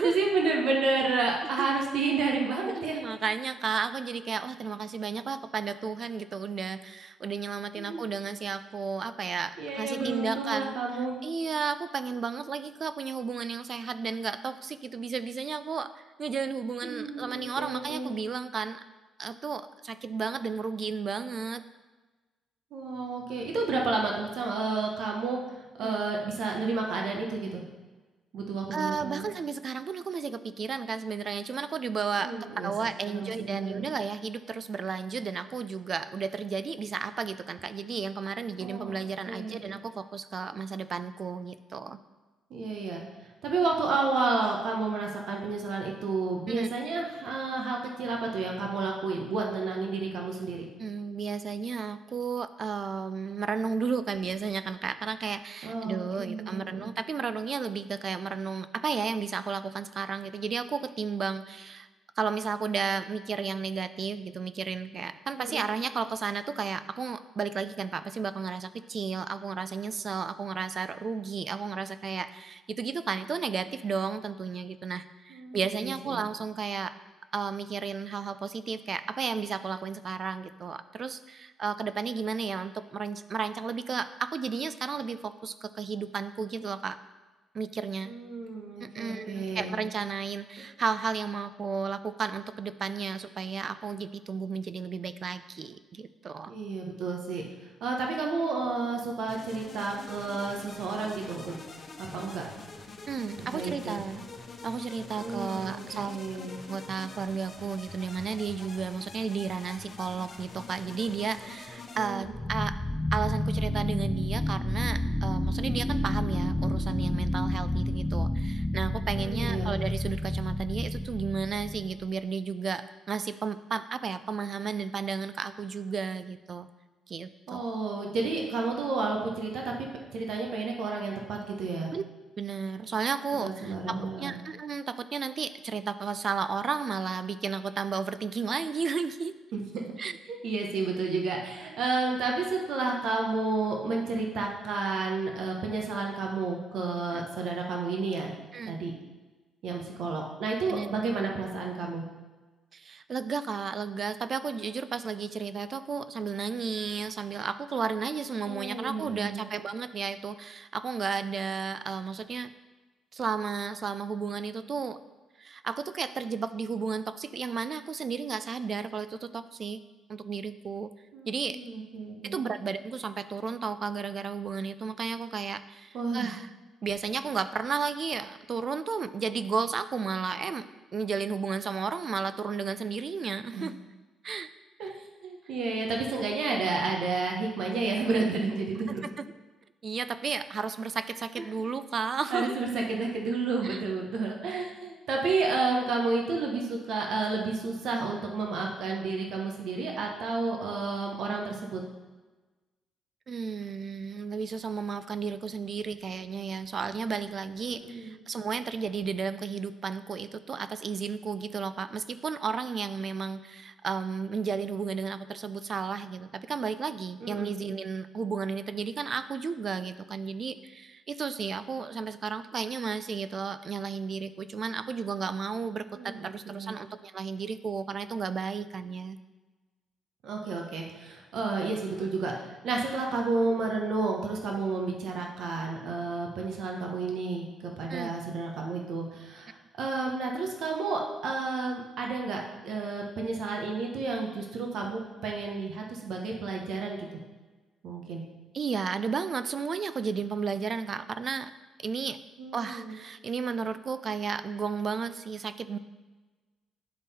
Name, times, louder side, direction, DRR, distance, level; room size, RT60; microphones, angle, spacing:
voice 1, 0.0-3.0 7.7-8.0 9.6-11.1 16.8-18.1 22.7-27.6 28.3-29.3 32.2-32.7 33.1-33.9 38.6-39.0 39.3-39.8 42.5-43.0 43.4-50.6 55.6-56.9 65.4-65.7 75.3-76.2 88.1-89.7 96.5-97.4 97.8-101.5 102.0-102.5 103.5-104.0 105.2-106.5 111.9-112.2 119.2-119.7 127.5-129.9 130.1-131.9 133.4-134.4 139.5-139.9 140.3-148.9 149.6-152.0 158.5-159.4 171.1-172.4 175.9-176.3 183.5-183.7 184.8-184.9 185.2-189.0 191.4-191.5 192.3-201.8 207.7-208.1 217.2-217.5 225.9-226.8 230.2-242.4 242.6-247.2 247.8-248.2 252.4-252.9, right 3 dB, 75° right, 1 dB, 0.9 m, -31 dB
voice 2, 2.8-10.7 11.2-18.8 19.2-21.6 25.8-26.0 28.7-32.3 32.6-42.0 46.5-46.7 50.8-61.9 62.2-76.9 77.3-87.0 87.5-88.1 88.8-96.5 103.1-104.3 104.6-106.2 106.7-112.8 113.1-126.7 127.1-127.7 131.9-132.0 132.4-139.4 140.0-140.2 147.1-147.2 148.5-148.8 150.7-150.9 152.7-162.5 163.1-165.0 165.4-169.8 170.1-170.9 171.3-171.6 172.2-176.5 176.8-180.6 180.9-183.8 184.2-184.5 186.3-186.4 189.0-189.1 189.8-192.6 193.6-193.8 203.3-229.2 237.9-238.2 248.5-251.5 251.8-252.2 252.5-255.8, right 5 dB, 50° right, 13 dB, 0.4 m, -33 dB
sound 1, 99.3-112.1, left 3 dB, 45° left, 1.1 m, -45 dB
sound 2, 112.2-122.0, left 1 dB, 10° left, 0.6 m, -30 dB
10.5 x 3.6 x 4.2 m, 1.2 s
cardioid pair, 90°, 0 cm